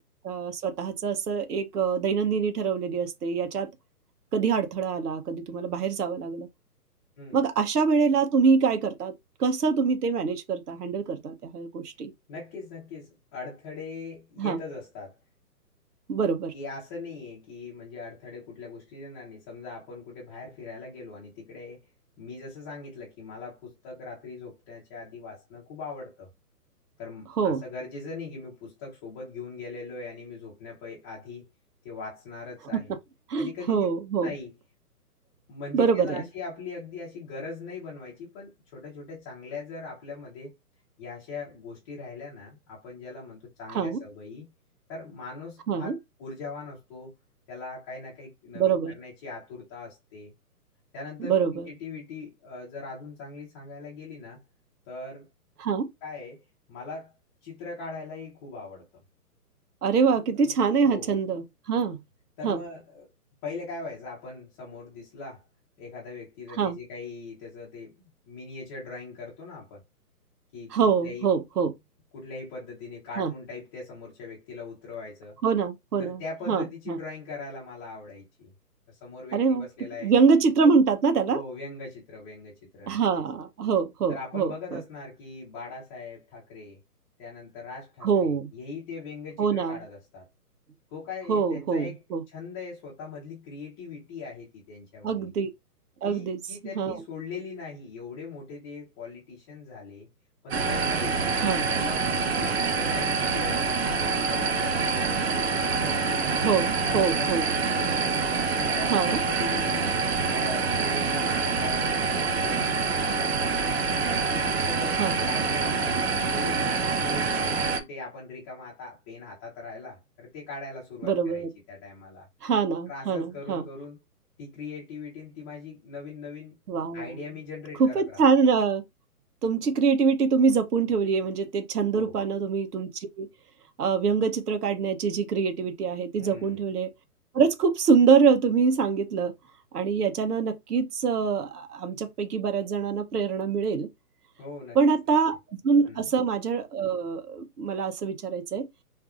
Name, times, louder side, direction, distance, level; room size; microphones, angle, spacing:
voice 1, 0.2-3.7 4.3-6.5 7.3-9.1 9.4-12.1 14.4-14.6 16.1-16.5 27.4-27.6 32.7-33.0 33.3-34.3 35.7-36.2 43.7-44.0 45.7-46.0 48.5-48.9 51.2-51.7 55.6-55.9 59.8-62.0 62.4-62.6 66.6-66.8 70.7-71.7 73.2-73.3 75.4-76.2 76.5-77.0 79.3-79.7 80.0-81.4 82.9-84.8 88.0-88.5 89.4-89.8 91.3-92.2 95.0-95.5 96.0-96.4 96.7-97.0 101.4-101.7 106.4-107.5 108.9-109.2 115.0-115.1 121.0-121.5 122.4-123.6 126.7-127.1 127.8-128.8 129.4-133.3 133.8-136.9 137.3-139.3 139.7-143.9 144.7-148.7, right 5 dB, 75° right, 0.9 m, -24 dB
voice 2, 12.3-15.1 16.5-21.8 22.2-26.3 27.0-31.4 31.8-33.0 33.4-33.9 34.2-34.5 35.5-40.6 41.0-44.5 44.9-47.1 47.5-50.3 50.9-54.4 54.8-55.3 56.0-56.4 56.7-57.2 57.4-58.9 60.3-60.5 60.8-61.1 62.4-63.1 63.4-65.4 65.8-69.8 70.5-70.8 71.0-71.3 72.1-75.4 76.0-78.5 78.9-80.1 80.6-80.7 81.3-83.0 84.1-86.8 87.2-90.3 90.9-92.0 92.3-95.3 96.0-100.1 100.4-101.2 101.7-107.7 108.6-109.9 110.2-113.6 114.1-116.7 117.0-122.3 122.9-124.0 124.4-126.6 126.9-128.2 131.9-132.2 136.2-136.6 144.4-144.8 145.9-146.0, left 4 dB, 15° left, 0.8 m, -40 dB
sound 1, 100.5-117.8, right 4 dB, 45° right, 0.8 m, -26 dB
4.5 x 2.5 x 2.4 m
hypercardioid pair, 150°, 47 cm